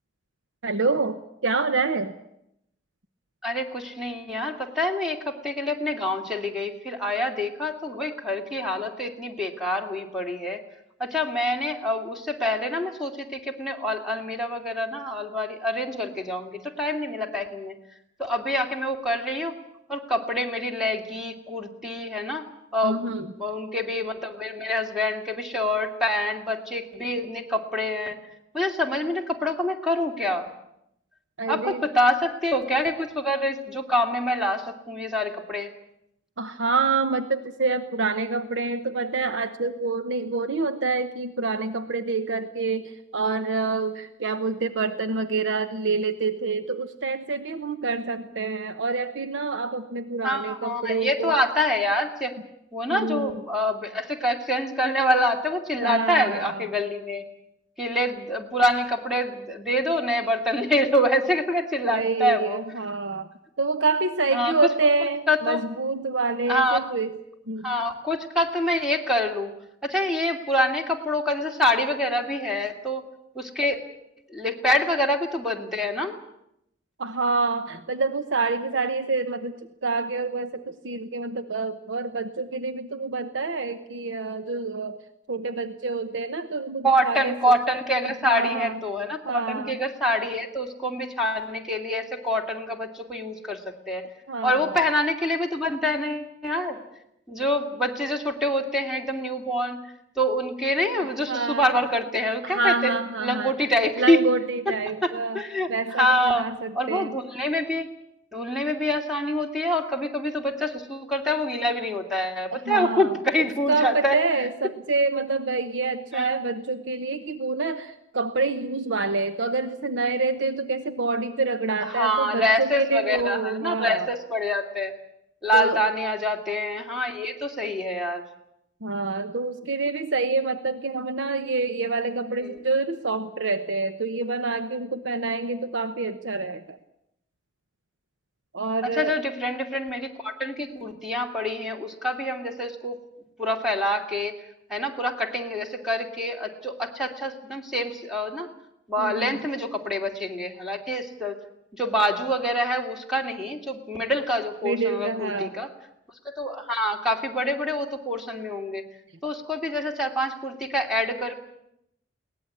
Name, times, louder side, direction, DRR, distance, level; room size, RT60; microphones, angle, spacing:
voice 1, 0.6-2.1 22.8-23.3 31.4-31.8 36.4-51.4 52.9-53.4 55.8-56.6 61.9-63.3 63.6-67.2 67.5-67.7 77.0-85.0 85.3-87.4 88.0-88.8 89.2-89.8 94.3-94.8 101.0-101.7 102.4-103.5 104.0-105.4 105.7-107.2 112.5-113.2 113.7-124.1 125.5-125.8 128.8-136.8 138.5-139.2 149.0-149.4 154.6-155.5, right 3 dB, 85° right, 10 dB, 1.0 m, -27 dB
voice 2, 3.4-10.6 11.0-17.7 18.2-19.6 19.9-22.4 22.7-23.0 23.4-28.2 28.5-30.5 31.5-35.7 50.2-52.4 52.7-57.2 57.8-62.6 64.3-64.5 65.3-65.6 66.5-66.8 67.6-69.5 69.8-73.0 73.3-73.8 74.3-76.2 86.8-94.0 94.4-96.8 97.3-99.8 100.2-102.9 103.2-104.2 105.0-105.7 106.0-106.4 106.7-107.9 108.3-114.2 116.1-116.4 121.9-124.9 125.4-128.2 132.4-132.5 139.0-143.0 143.4-144.3 144.7-148.5 148.9-151.4 151.8-155.7 156.4-158.8 159.2-161.3, left 1 dB, 5° right, 2 dB, 2.7 m, -26 dB
22.0 x 19.0 x 8.6 m, 0.77 s
head